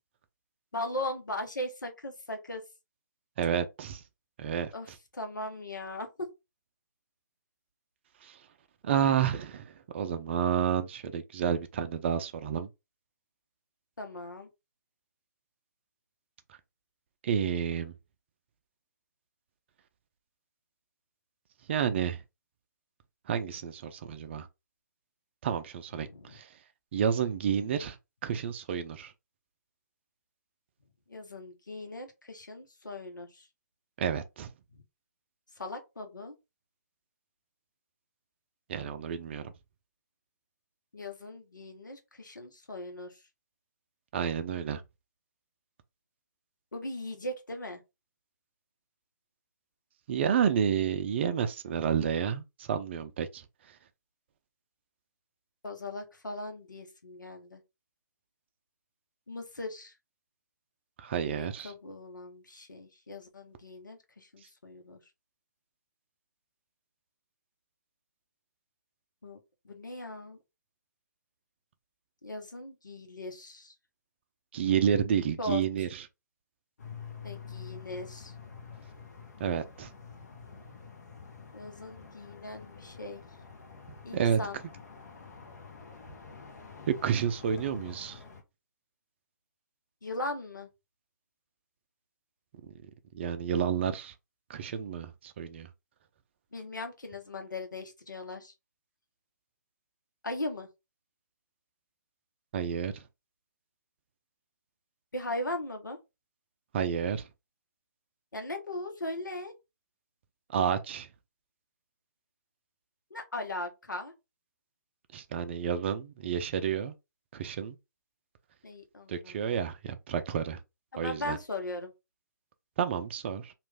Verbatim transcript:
Balon, ba şey sakız, sakız. Evet. Evet. Of tamam ya. Ah, o zaman şöyle güzel bir tane daha soralım. Tamam. Eee, yani hangisini sorsam acaba? Tamam şunu sorayım. Yazın giyinir, kışın soyunur. Yazın giyinir, kışın soyunur. Evet. Salak mı bu? Yani onu bilmiyorum. Yazın giyinir, kışın soyunur. Aynen öyle. Bu bir yiyecek değil mi? Yani yiyemezsin herhalde ya. Sanmıyorum pek. Kozalak falan diyesim geldi. Mısır. Ne Hayır. kabuğu olan bir şey. Yazın giyinir, kışın soyulur. Bu, bu ne ya? Yazın giyilir. Giyilir değil, Şort. giyinir. Ne giyinir? Evet. Yazın giyinen bir şey. Evet. İnsan. kı- Kışın soyunuyor muyuz? Yılan mı? Yani yılanlar kışın mı soyunuyor? Bilmiyorum ki ne zaman deri değiştiriyorlar. Ayı mı? Hayır. Bir hayvan mı bu? Hayır. Ya ne bu? Söyle. Ağaç. Ne alaka? İşte hani yazın yeşeriyor, kışın Ne döküyor anladım. ya yaprakları. O Ama ben yüzden. soruyorum. Tamam sor.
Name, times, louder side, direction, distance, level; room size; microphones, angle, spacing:
voice 1, 0.7-2.6 4.7-6.3 14.0-14.5 26.0-26.4 31.1-33.5 34.7-34.8 35.6-36.4 40.9-43.1 46.7-47.8 55.6-57.6 59.3-59.9 61.3-65.0 69.2-69.4 69.6-70.4 72.2-73.7 75.4-75.6 77.2-78.3 81.5-83.2 84.0-84.6 90.0-90.7 96.5-98.5 100.2-100.7 105.1-106.0 108.3-109.5 113.1-114.1 118.6-119.4 120.9-121.9, left 1 dB, 85° left, 1.0 m, -38 dB
voice 2, 3.4-4.0 4.4-4.7 8.2-8.4 8.8-12.7 17.2-17.9 21.7-22.2 23.3-24.5 25.4-26.5 26.9-28.0 28.2-29.1 34.0-34.5 38.7-39.5 44.1-44.8 50.1-53.4 61.0-61.7 74.5-76.0 79.4-79.9 84.1-84.4 86.9-88.2 93.1-94.1 94.5-95.7 102.5-103.0 106.7-107.2 110.5-111.1 115.1-116.9 117.3-117.8 119.1-120.6 121.0-121.4 122.8-123.5, right 8 dB, 40° right, 0.5 m, -30 dB
sound 1, 76.8-88.4, left 5 dB, 60° left, 1.0 m, -47 dB
3.1 x 2.5 x 3.3 m
figure-of-eight pair, 140°, 10 cm